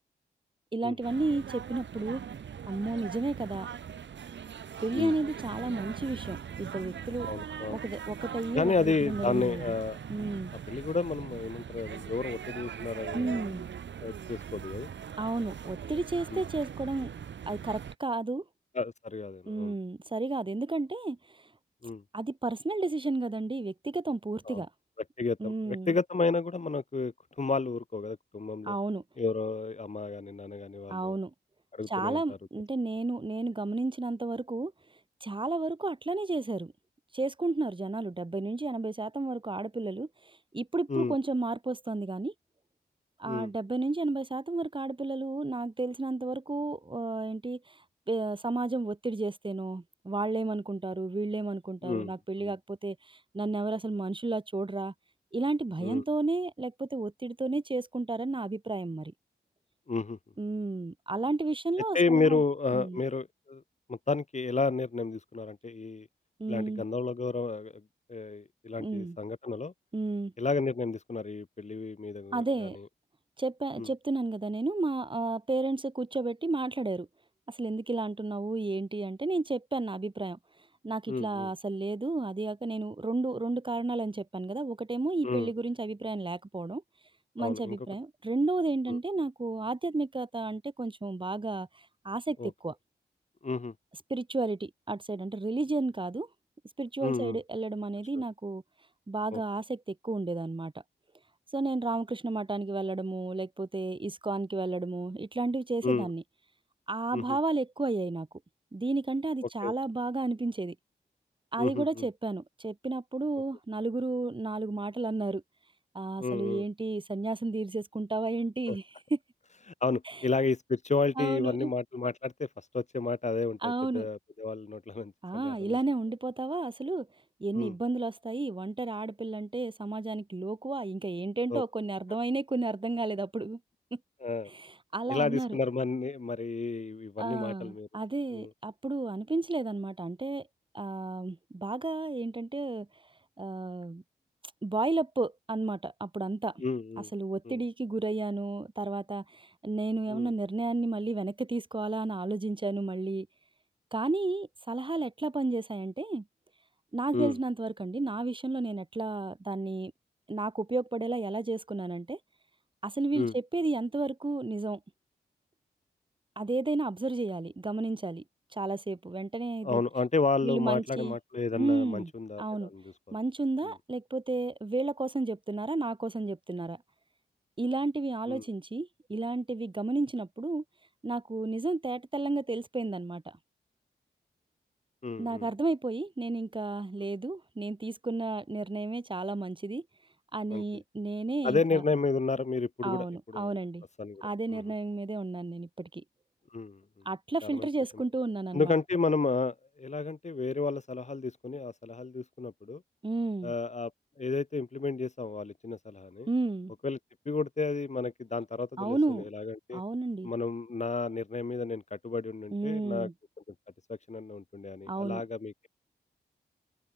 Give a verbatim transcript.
హ్మ్. ఇలాంటివన్నీ చెప్పినప్పుడు, అమ్మో! నిజమే కదా! పెళ్లి హ్మ్. అనేది చాలా మంచి విషయం. ఇద్దరు వ్యక్తులు అవును. అవును. ఒకటి ఒకటయ్యి కానీ అది ఒకరికొకరు దాన్ని నిర్ణయించుకో ఆహ్, హ్మ్. ఆ పెళ్లి గూడా మనం ఏమంటారు అది ఎవరు ఒత్తిడి చేస్తున్నారని హ్మ్. అది చేసుకోవద్దు గదా! అవును. ఒత్తిడి చేస్తే హ్మ్. చేసుకోవడం అది కరెక్ట్ కాదు. అది సరిగాదేమో. అవును. హ్మ్. సరిగాదు. ఎందుకంటే హ్మ్. అది పర్సనల్ డెసిషన్ గదండీ! వ్యక్తిగతం పూర్తిగా. అవును. వ్యక్తిగతం. హ్మ్. వ్యక్తిగతమైనా గూడా మనకు కుటుంబాలు ఊరుకోవు గదా! కుటుంబంలో అవును. ఎవరో అమ్మ గాని, నాన్న గాని వాళ్ళు అవును. అడుగుతూనే చాలా ఉంటారు. అంటే నేను, నేను గమనించినంత వరకు చాలా వరకు అట్లనే చేశారు. చేసుకుంటున్నారు జనాలు. డెబ్బై ఎనభై శాతం వరకు ఆడపిల్లలు ఇప్పుడిప్పుడు హ్మ్. కొంచెం మార్పొస్తుంది గానీ, ఆహ్, హ్మ్. డెబ్బై ఎనభై శాతం వరకు ఆడపిల్లలు నాకు తెలిసినంత వరకు ఆహ్, ఏంటి ఆహ్, సమాజం ఒత్తిడి చేస్తేనో, వాళ్ళేమనుకుంటారు, వీళ్ళేమనుకుంటారు, హ్మ్. నాకు పెళ్లి హ్మ్. కాకపోతే నన్నెవరసలు మనుషుల్లా చూడరా, ఇలాంటి హ్మ్. భయంతోనే లేకపోతే ఒత్తిడితోనే చేసుకుంటారని నా అభిప్రాయం మరి. హుహుహు. హ్మ్. అలాంటి విషయంలో అయితే మీరు సలహాలు ఆహ్, హ్మ్. మీరు ఆహ్, మొత్తానికి ఎలా నిర్ణయం తీసుకున్నారంటే ఈ ఇలాంటి హ్మ్. గంధర్వుల గౌరవ ఆహ్, ఇలాంటి హ్మ్. సంఘటనలో హ్మ్. ఎలాగ నిర్ణయం తీసుకున్నారు? ఈ పెళ్లి మీద అదే గాని? చెప్పా హ్మ్. చెప్తున్నాను గదా! నేను మా ఆహ్, పేరెంట్స్ కూర్చోబెట్టి మాట్లాడారు. "అసలెందుకిలా అంటున్నావు? ఏంటి?" అంటే నేను చెప్పాను నా అభిప్రాయం. హ్మ్. నాకిట్లా హ్మ్. అసలు లేదు. అది గాక నేను రెండు, రెండు కారణాలని చెప్పాను గదా! ఒకటేమో ఈ హ్మ్. పెళ్లి గురించి అభిప్రాయం లేకపోవడం. అవును. మంచి ఇంకొకటి? అభిప్రాయం. హ్మ్. రెండోదేంటంటే నాకు ఆధ్యాత్మికత అంటే కొంచెం బాగా ఓకే. ఆసక్తెక్కువ. హుహు. స్పిరిచ్యువాలిటీ అటు సైడ్ అంటే రిలిజియన్ కాదు. స్పిరిచ్యువల్ హ్మ్. సైడ్ హ్మ్. ఎళ్ళడం అనేది స్పిరిచ్యువల్. నాకు బాగా ఓకే. ఆసక్తి ఎక్కువుండేదనమాట. సో, నేను రామకృష్ణ మఠానికి వెళ్ళడము, లేకపోతే ఇస్కాన్‌కి వెళ్ళడము ఇట్లాంటివి హ్మ్. చేసేదాన్ని. ఆ హుహు. భావాలు ఎక్కువయ్యాయి నాకు. దీనికంటే అది ఓకే. చాలా బాగా అనిపించేది. అది గూడా హుహుహు. చెప్పాను. చెప్పినప్పుడు ఓకే. నలుగురు నాలుగు మాటలన్నారు. ఆహ్, హ్మ్. "అసలు హ్మ్. ఏంటి సన్యాసం తీర్సేసుకుంటావా ఏంటి?" అవును. ఇలాగ ఈ స్పిరిచువాలిటీ అవును. ఇవన్నీ మాటలు మాట్లాడితే ఫస్ట్ వచ్చే మాట అదే ఉంటది. పెద్ద అవును. పెద్దవాళ్ళ నోట్ల నుంచి ఆ! సన్యాసం ఇలానే తీసుకుంటా. ఉండిపోతావా అసలు? ఎన్ని హ్మ్. ఇబ్బందులొస్తాయి. ఒంటరి ఆడపిల్లంటే సమాజానికి లోకువ. ఇంకా ఏంటేంటో ఓకే. కొన్ని అర్థమైనయి, కొన్ని అర్థం కాలేదప్పుడు. ఆ! అలా ఎలా అన్నారు. తీసుకున్నారు మన్ని మరి ఆ! ఇవన్నీ మాటలు మీరు? అదే హ్మ్. అప్పుడు అనిపించలేదనమాట. అంటే ఆహ్, బాగా ఏంటంటే ఆహ్, బాయిల్ అప్ అనమాట అప్పుడంతా. హ్మ్. హ్మ్. అసలు హ్మ్. ఒత్తిడికి గురయ్యాను. తర్వాత నేను హ్మ్. ఏమన్నా నిర్ణయాన్ని మళ్ళీ వెనక్కి తీసుకోవాలా అని ఆలోచించాను మళ్ళీ. కానీ సలహాలెట్లా పనిచేశాయంటే, నాకు హ్మ్. తెలిసినంత వరకండి, నా విషయంలో నేనెట్లా దాన్ని నాకు ఉపయోగపడేలా ఎలా చేసుకున్నానంటే, అసలు వీళ్ళు హ్మ్. చెప్పేది ఎంతవరకు నిజం? అదేదైనా అబ్జర్వ్ జేయాలి, గమనించాలి చాలా సేపు. వెంటనే ఇది అవును. అంటే వాళ్ళు వీళ్ళు మంచి మాట్లాడే మాటలో ఏదన్నా హ్మ్. మంచుందా లేదా అవును. అని జూసుకోవాలి. మంచుందా? హ్మ్. లేకపోతే వీళ్ళ కోసం జెప్తున్నారా? నా కోసం జెప్తున్నారా? ఇలాంటివి హ్మ్. ఆలోచించి, ఇలాంటివి గమనించినప్పుడు నాకు నిజం తేటతెల్లంగా తెలిసిపోయిందనమాట. హ్మ్. హ్మ్. నాకర్థమైపోయి నేనింకా లేదు, నేను తీసుకున్న నిర్ణయమే చాలా మంచిది అని మంచిది. నేనే అదే ఇంకా నిర్ణయం మీద ఉన్నారా మీరిప్పుడు గూడా? అవును. ఇప్పుడు అవునండి. ప్రస్తుతానికి గూడా? అదే హుహు. నిర్ణయం మీదే ఉన్నాను నేనిప్పటికి. హ్మ్. హ్మ్. అట్లా చాలా ఫిల్టర్ మంచి విషయం. చేసుకుంటూ ఉన్నాననమాట. ఎందుకంటే మనం ఆహ్, ఎలాగంటే వేరే వాళ్ళ సలహాలు తీసుకొని, ఆ సలహాలు తీసుకున్నప్పుడు హ్మ్. ఆహ్, ఆహ్, ఏదైతే ఇంప్లిమెంట్ చేసామో వాళ్ళిచ్చిన సలహాని, హ్మ్. ఒకవేళ తిప్పి కొడితే అది మనకి దాని తర్వాత అవును. తెలుస్తుంది. ఎలాగంటే అవునండి. మనం నా నిర్ణయం మీద నేను కట్టుబడి ఉండుంటే హ్మ్. నాకు కొంచెం సాటిస్ఫాక్షన్ అన్నా ఉంటుండే అని. అవును. అలాగా మీకు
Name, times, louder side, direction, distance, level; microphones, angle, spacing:
voice 1, 0.7-2.2 2.6-3.7 4.8-7.3 7.7-9.7 10.1-10.5 13.1-13.7 15.2-17.1 17.5-18.4 19.5-21.5 22.1-24.7 25.4-26.0 28.6-29.0 30.9-31.3 31.9-34.7 35.2-36.7 37.1-42.3 43.2-47.8 48.1-54.9 55.3-59.1 60.4-62.4 62.7-63.0 66.4-66.8 68.8-69.2 69.9-70.3 72.3-72.8 73.4-77.1 77.5-80.4 80.8-86.8 87.4-92.8 94.1-96.3 96.8-98.6 99.1-100.7 101.5-106.2 106.9-108.3 108.7-110.8 111.5-115.4 115.9-118.8 119.1-119.2 120.1-120.2 121.2-121.7 123.6-124.1 125.2-127.1 127.4-133.6 133.9-134.0 134.5-135.6 137.2-140.5 140.7-142.9 143.4-144.0 144.6-146.5 147.1-153.3 153.9-156.2 156.9-159.9 160.3-162.2 162.8-164.8 166.4-168.2 168.5-169.8 170.4-171.2 171.6-172.1 172.4-172.7 173.1-176.8 177.6-180.6 181.0-183.4 185.2-189.8 190.3-191.8 192.8-193.8 194.2-196.0 197.1-198.8 203.0-203.5 206.3-206.7 208.8-209.3 209.7-210.3 212.5-213.1 214.9-215.2, right 3 dB, 25° right, 2.1 m, -32 dB
sound 1, 1.0-17.9, right 8 dB, 85° right, 1.7 m, -41 dB
voice 2, 7.3-7.8 8.5-10.0 10.7-13.4 14.0-14.9 16.3-16.4 18.8-19.7 21.8-22.0 24.5-24.6 25.2-28.8 29.2-31.2 31.7-32.4 40.9-41.2 43.3-43.5 51.8-52.1 52.4-52.5 55.8-56.0 59.9-60.2 61.9-63.6 63.9-66.1 66.5-67.7 68.1-69.7 70.4-72.7 73.8-73.9 81.1-81.5 85.2-85.5 87.4-87.8 88.9-89.0 92.4-92.5 93.4-93.7 97.0-97.4 99.3-99.4 105.8-106.1 107.1-107.4 109.6-109.7 111.6-112.1 116.2-116.6 118.7-118.8 119.7-122.5 122.7-125.8 127.6-127.7 131.5-131.6 134.2-134.5 135.1-137.9 138.3-138.5 146.6-147.1 147.5-147.6 150.1-150.3 157.1-157.3 163.2-163.3 169.6-172.8 178.3-178.4 185.0-185.5 190.5-190.6 191.4-193.1 193.3-193.6 194.0-194.2 194.5-194.6 196.5-196.8 197.4-197.7 198.5-202.8 203.4-203.9 204.2-206.3 206.8-207.0 207.3-209.8 210.2-213.1 213.9-215.7, left 4 dB, 40° left, 1.8 m, -31 dB
cardioid pair, 50°, 18 cm